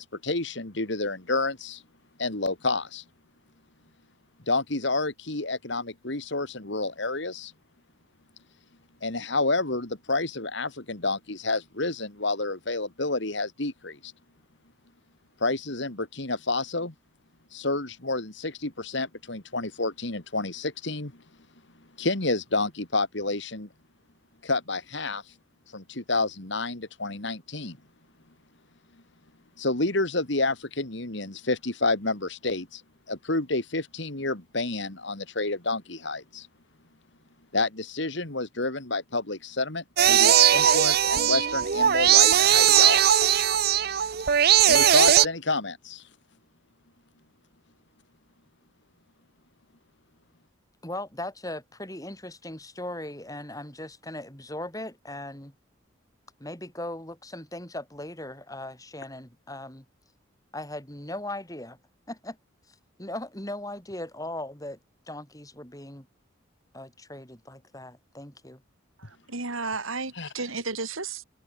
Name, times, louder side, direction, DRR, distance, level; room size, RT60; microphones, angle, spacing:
voice 1, 0.0-1.8 2.2-3.0 4.5-7.5 9.0-14.1 15.4-16.9 17.5-21.1 22.0-23.7 24.4-25.2 25.7-27.8 29.6-32.8 33.1-36.5 37.5-43.1 43.3-43.6 44.6-46.0 70.2-70.3, left 3 dB, 60° left, 2.4 m, -29 dB
sound 1, 40.0-45.3, right 9 dB, 50° right, 0.5 m, -19 dB
voice 2, 50.8-55.5 56.4-59.8 60.5-61.8 62.1-62.4 63.0-64.8 65.1-66.1 66.7-68.6, left 1 dB, 15° left, 5.3 m, -38 dB
voice 3, 69.0-71.2, right 3 dB, 80° right, 3.8 m, -33 dB
open air
head